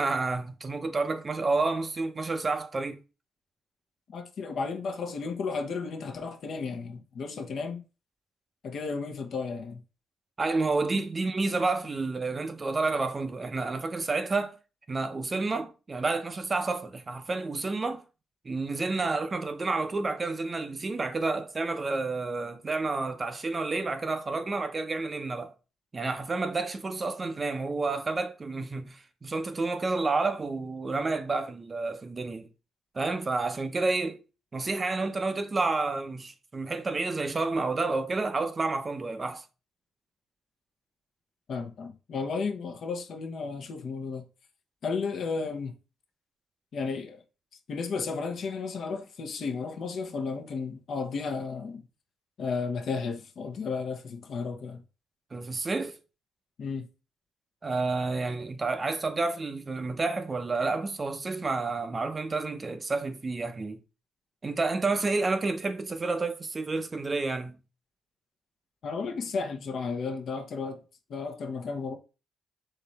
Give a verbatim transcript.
آه، انت ممكن تقعد لك اتناشر اه نص يوم اتناشر ساعة في الطريق. اه كتير. وبعدين بقى خلاص اليوم كله هيتضرب ان انت هتروح تنام، يعني توصل تنام، فكده يومين في الضايع يعني. اي ما هو دي دي الميزة بقى في ال- ان انت بتبقى طالع تبع فندق. احنا انا فاكر ساعتها احنا وصلنا يعني بعد اتناشر ساعة سفر، احنا عارفين وصلنا، نزلنا رحنا اتغدينا على طول، بعد كده نزلنا البسين، بعد كده طلعنا اتغ- طلعنا اتعشينا ولا ايه، بعد كده خرجنا، بعد كده رجعنا نمنا بقى. يعني حرفيا ما ادكش فرصة اصلا تنام، هو خدك بشنطة هدومه كده اللي عليك ورماك بقى في ال- في الدنيا دي. فاهم؟ فعشان كده ايه، نصيحة يعني، لو انت ناوي تطلع مش في حتة بعيدة زي شرم او دهب او كده، حاول تطلع مع فندق هيبقى احسن. فاهم فاهم والله. خلاص خلينا نشوف الموضوع ده. هل آم، يعني بالنسبة للسفر، انت شايف إن مثلا اروح في الصيف اروح مصيف، ولا ممكن اقضيها آه، متاحف، اقضيها بقى لف في القاهرة وكده؟ في الصيف، امم آه يعني انت عايز تقضيها في ال- في المتاحف ولا لا؟ بص، هو الصيف مع... معروف ان انت لازم ت- تسافر فيه يعني. انت انت مثلا ايه الاماكن اللي بتحب تسافرها طيب في الصيف غير اسكندريه يعني؟ انا اقول لك الساحل بصراحة، ده ده اكتر وقت، ده اكتر مكان بروح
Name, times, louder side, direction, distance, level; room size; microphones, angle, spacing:
voice 1, 0.0-3.0 10.4-14.6 14.9-18.0 18.4-25.5 25.9-32.5 32.9-34.2 34.5-39.4 55.3-56.0 57.6-63.8 64.4-67.6, right 3 dB, 30° right, 0.6 m, -30 dB
voice 2, 4.1-7.8 8.6-9.8 41.5-44.2 44.8-45.7 46.7-47.2 47.7-51.8 52.4-54.8 56.6-56.9 68.8-70.8 71.1-72.0, left 4 dB, 60° left, 0.9 m, -33 dB
3.9 x 3.1 x 4.1 m
cardioid pair, 90°, 0 cm